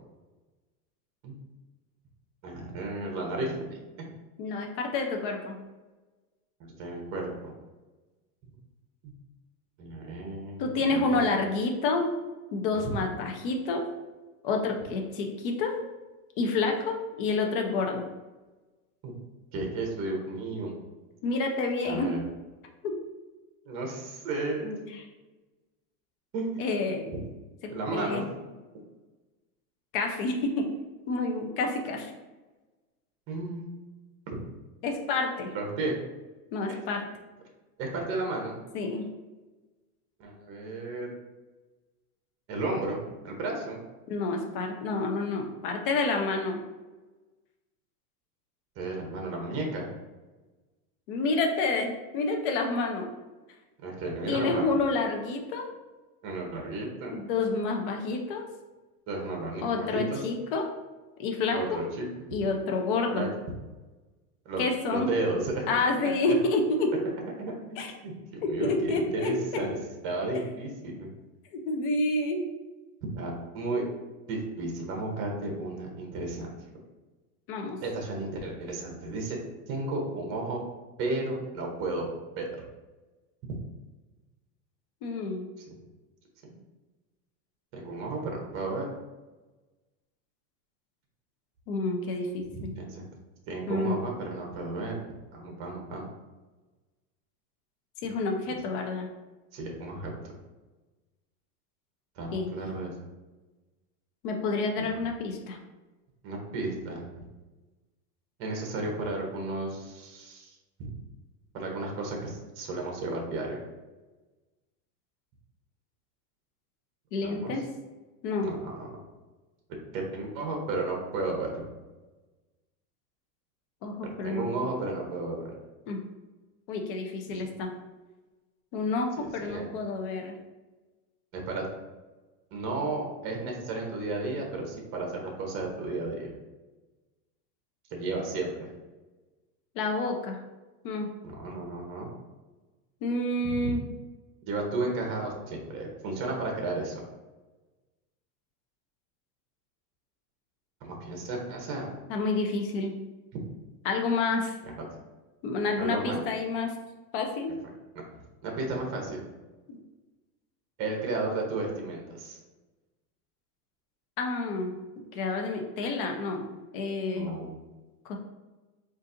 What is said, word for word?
Eh, la nariz, No, es parte de tu cuerpo. está en el cuerpo. A ver, Tú tienes uno larguito, dos más bajitos, otro que es chiquito y flaco y el otro es gordo. ¿qué es eso, Dios mío? Mírate A bien. ver, no sé. Eh, se- La mano. eh, casi, muy, casi, casi. Mm, Es parte, Los pies. no es parte. Es parte de la mano. Sí, A ver, el hombro, el brazo. no es parte, no, no, no, parte de la mano. De la mano, la muñeca. Mírate, mírate las manos. Ok, me miro la Tienes mano. uno larguito, Uno larguito, dos más bajitos, dos más bani- otro bajitos, chico y flaco otro chico, y otro gordo. flaco. Los, ¿Qué los son? dedos. Ah, sí. Dios mío, qué interesante. Sí, estaba difícil. Sí. Está muy difícil. Vamos a buscarte una interesante. Vamos. Esta suena interesante. Dice, tengo un ojo, pero no puedo ver. Mm, Sí, sí, sí. Tengo un ojo, pero no puedo ver. mm, qué difícil. Piensa, tengo un Mm, ojo, pero no puedo ver. Vamos, vamos, vamos. sí, es un objeto, Piensa. ¿verdad? Sí, es un objeto. Estamos Y claros de eso. ¿me podrías dar alguna pista? Una pista. Es necesario para algunos, para algunas cosas que s- solemos llevar diario. Vamos. ¿Lentes? No, No. no, no, no. Que tengo ojos, pero no puedo ver. Ojo, Pero pero tengo no. un ojo, pero no puedo ver. Mm, uy, qué difícil Sí, está. Un ojo, sí, pero sí. no Es, puedo ver. es para, no es necesario en tu día a día, pero sí para hacer las cosas de tu día a día. Que llevas siempre. La boca. No. No, no, no, no. Mm, Llevas tú encajado siempre. Funciona para crear eso. Vamos, piensa, piensa. está muy difícil. ¿Algo más? Ya no te- ¿Alguna ¿Algo más? pista ahí más ¿Qué fácil? fue? No. Una pista más fácil. El creador de tus vestimentas. Ah, creador de mi- tela, no. Eh, No.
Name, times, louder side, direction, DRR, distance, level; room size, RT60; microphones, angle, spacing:
voice 1, 2.4-3.8 6.8-7.5 9.0-9.1 9.8-11.3 12.7-13.0 19.0-19.1 19.5-20.7 21.8-22.2 23.7-24.9 26.3-26.7 27.1-27.2 27.7-28.3 33.3-33.7 35.5-36.0 36.7-36.8 37.8-38.5 40.2-41.1 42.5-43.8 48.8-49.9 53.8-54.7 56.2-57.1 59.1-60.2 61.5-62.1 63.1-63.3 64.4-66.4 67.4-69.8 70.0-71.1 73.1-73.8 74.3-76.5 77.8-79.4 79.7-80.6 81.0-82.1 82.4-82.6 83.5-83.6 85.6-85.8 86.4-86.6 87.7-88.9 92.5-93.1 93.5-95.0 95.3-96.1 98.5-98.6 99.5-100.1 102.2-102.9 104.8-104.9 106.2-107.1 108.4-110.9 111.5-113.6 117.2-117.6 118.4-118.9 119.9-121.6 124.0-125.5 127.3-127.4 129.2-129.7 131.3-131.7 132.5-136.3 137.9-138.7 141.2-142.1 144.5-147.0 150.8-151.9 153.3-153.4 154.8-154.9 155.8-156.2 158.4-159.2 160.8-162.4 167.1-167.6, right 2 dB, 30° right, 1 dB, 0.7 m, -33 dB
voice 2, 4.4-5.6 10.6-12.1 12.5-13.8 14.4-15.8 16.4-18.1 21.2-22.1 22.8-22.9 26.6-27.1 27.9-28.3 29.9-30.6 31.1-32.2 34.8-35.5 36.5-37.0 38.7-39.0 44.1-46.6 51.1-53.1 54.3-55.7 57.1-58.5 59.6-60.7 61.2-61.8 62.3-63.3 64.6-65.1 65.7-66.9 67.8-67.9 68.6-69.4 71.5-72.4 77.5-77.8 85.0-85.5 91.7-92.7 93.7-94.0 98.0-99.1 102.3-102.6 104.2-105.6 117.1-117.6 118.2-118.5 123.8-124.7 125.9-126.1 126.7-127.7 128.7-130.3 139.8-140.4 140.8-141.1 143.0-143.9 152.1-152.9 153.8-154.5 155.4-156.7 157.1-157.5 159.7-159.8 164.2-164.7 165.1-167.3 168.1-168.2, left 3 dB, 35° left, 2 dB, 0.5 m, -29 dB
4.0 x 2.6 x 3.7 m, 1.2 s
supercardioid pair, 160°, 47 cm